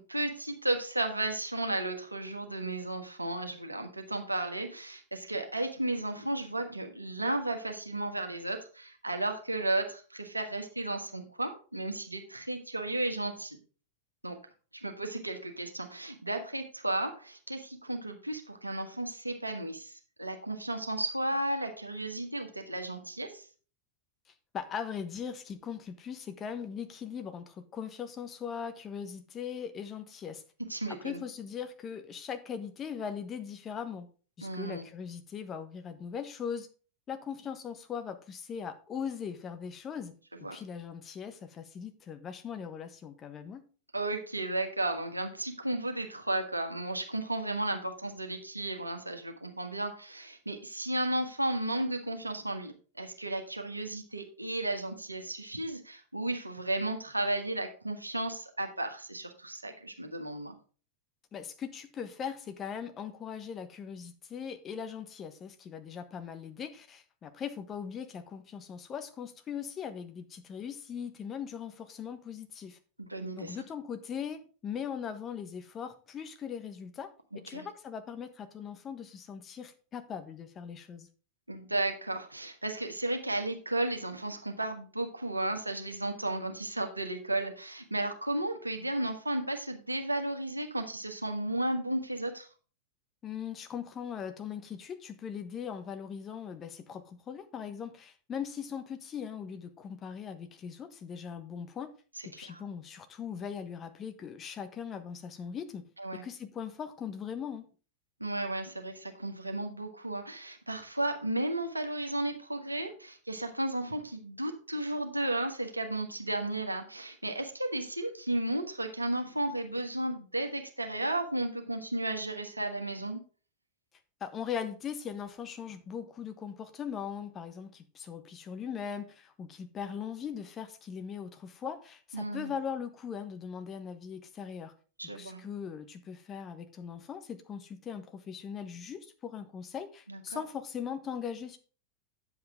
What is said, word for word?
Petite observation là l'autre jour de mes enfants et je voulais un peu t'en parler parce qu'avec mes enfants, je vois que l'un va facilement vers les autres alors que l'autre préfère rester dans son coin, même s'il est très curieux et gentil. Donc, je me posais quelques questions. D'après toi, qu'est-ce qui compte le plus pour qu'un enfant s'épanouisse? La confiance en soi, la curiosité ou peut-être la gentillesse? Bah, à vrai dire, ce qui compte le plus, c'est quand même l'équilibre entre confiance en soi, curiosité et gentillesse. Tu Après, il m'étonnes. faut se dire que chaque qualité va l'aider différemment, puisque la Mmh. curiosité va ouvrir à de nouvelles choses, la confiance en soi va pousser à oser faire des choses, Je et puis vois. la gentillesse, ça facilite vachement les relations quand même, hein. OK, d'accord, donc un petit combo des trois, quoi. Bon, je comprends vraiment l'importance de l'équilibre, hein, ça je le comprends bien. Mais si un enfant manque de confiance en lui, est-ce que la curiosité et la gentillesse suffisent? Ou il faut vraiment travailler la confiance à part? C'est surtout ça que je me demande, moi. Bah, ce que tu peux faire, c'est quand même encourager la curiosité et la gentillesse, hein, ce qui va déjà pas mal l'aider. Mais après, il faut pas oublier que la confiance en soi se construit aussi avec des petites réussites et même du renforcement positif. Bonne idée Donc, de ça. ton côté, mets en avant les efforts plus que les résultats et tu verras OK. que ça va permettre à ton enfant de se sentir capable de faire les choses. D'accord. Parce que c'est vrai qu'à l'école, les enfants se comparent beaucoup, hein, ça je les entends quand ils sortent de l'école. Mais alors comment on peut aider un enfant à ne pas se dévaloriser quand il se sent moins bon que les autres? Mmh, je comprends, heu, ton inquiétude. Tu peux l'aider en valorisant, heu, bah, ses propres progrès, par exemple, même s'ils sont petits, hein, au lieu de comparer avec les autres, c'est déjà un bon point. C'est Et puis clair. bon, surtout, veille à lui rappeler que chacun avance à son rythme et que Ouais. ses points forts comptent vraiment, hein. Ouais, ouais, c'est vrai que ça compte vraiment beaucoup, hein. Parfois, même en valorisant les progrès, il y a certains enfants qui doutent toujours d'eux, hein, c'est le cas de mon petit dernier là. Mais est-ce qu'il y a des signes qui montrent qu'un enfant aurait besoin d'aide extérieure ou on peut continuer à gérer ça à la maison? Bah, en réalité, si un enfant change beaucoup de comportement, par exemple qu'il se replie sur lui-même ou qu'il perd l'envie de faire ce qu'il aimait autrefois, ça peut Mmh, valoir le coup, hein, de demander un avis extérieur. je Donc, ce vois, que euh, tu peux faire avec ton enfant, c'est de consulter un professionnel juste pour un conseil, sans d'accord. forcément t'engager.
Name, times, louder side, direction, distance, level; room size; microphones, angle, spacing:
voice 1, 0.0-13.6 14.2-14.4 14.7-23.5 30.7-31.2 34.4-34.8 40.4-40.6 43.9-60.5 73.0-73.6 77.5-77.7 81.5-92.5 102.3-102.6 106.0-106.2 108.2-123.2 132.1-132.5 135.0-135.4 140.1-140.4, right 1 dB, 85° right, 1.4 m, -34 dB
voice 2, 24.5-30.4 30.9-34.1 34.4-36.7 37.1-40.1 40.4-43.6 61.3-72.8 73.4-77.1 77.4-81.1 93.2-101.9 102.2-105.8 106.2-107.7 124.2-134.7 135.1-141.6, left 7 dB, 25° left, 1.2 m, -40 dB
9.4 x 8.0 x 3.6 m
figure-of-eight pair, 90°, 0 cm